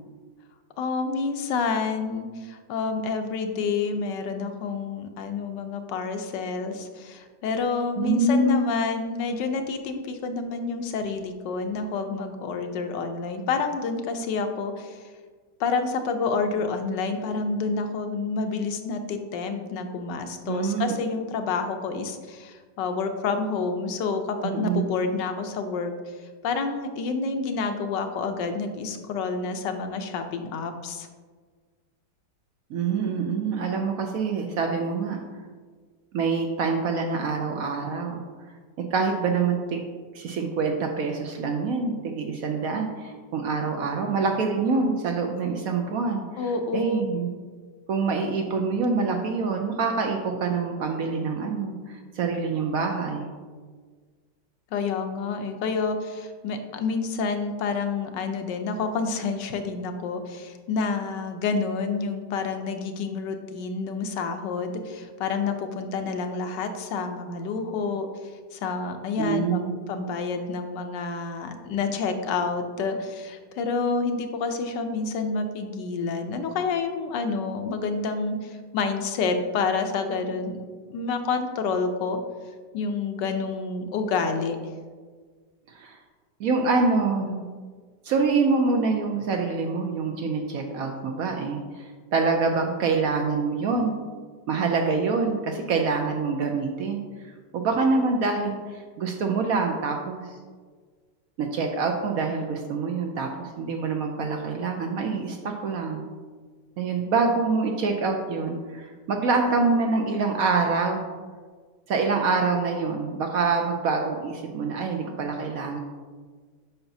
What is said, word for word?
Oh, minsan, um, everyday meron akong ano, mga parcels. Pero minsan naman medyo natitimpi ko naman yung sarili ko na huwag mag-order online. Parang dun kasi ako parang sa pag-o-order online parang dun ako mabilis nate-tempt na gumastos. Kasi yung trabaho ko is, ah, work from home. So, kapag nabo-bored na ako sa work, parang yun na yung ginagawa ko agad, nag-scroll na sa mga shopping apps. Hmm, mm. Alam mo kasi sabi mo nga, may time pala na araw-araw. Eh, kahit ba naman tig si ₱singkwenta pesos lang 'yan, tig isang daan kung araw-araw, malaki rin 'yun sa loob ng isang buwan. Oo, Eh, kung maiipon mo 'yun, malaki 'yun, makakaipon ka ng pambili ng ano, sarili niyong bahay. kaya nga, eh. Kaya me minsan parang ano din, nakokonsensya din ako na gano'n, yung parang nagiging routine nung sahod. Parang napupunta na lang lahat sa mga luho, sa ayan, pam Hmm, pambayad ng mga na-check-out. Pero hindi ko kasi siya minsan mapigilan. Ano kaya yung ano, magandang mindset para sa gano'n, makontrol ko yung gano'ng ugali? yung ano, suriin mo muna yung sarili mo, yung chine-check-out mo ba, eh, talaga bang kailangan mo 'yun? Mahalaga 'yun kasi kailangan mong gamitin o baka naman dahil gusto mo lang tapos na-check-out mo dahil gusto mo 'yun tapos hindi mo naman pala kailangan, mai-stock lang. Ayun, bago mo i-check-out 'yun, maglaan ka muna ng ilang araw. Sa ilang araw na 'yun, baka magbago isip mo na, "Ay, hindi ko pala kailangan."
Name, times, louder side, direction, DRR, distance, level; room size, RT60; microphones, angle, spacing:
voice 1, 0.8-15.0 15.6-25.9 26.4-31.1 46.4-47.0 54.7-69.6 69.9-80.6 80.9-82.2 82.7-84.6, left 4 dB, 80° left, 6 dB, 1.3 m, -28 dB
voice 2, 8.0-8.7 20.5-20.9 24.4-24.9 32.7-35.2 36.1-38.2 38.9-39.8 40.1-46.2 46.7-47.3 47.9-53.3 69.2-69.8 85.7-86.0 86.4-87.5 88.0-93.9 94.5-97.0 97.5-100.4 101.4-106.1 106.8-111.1 111.9-115.8, right 4 dB, 65° right, 3 dB, 0.9 m, -25 dB
7.9 x 5.7 x 2.7 m, 1.5 s
omnidirectional pair, 1.9 m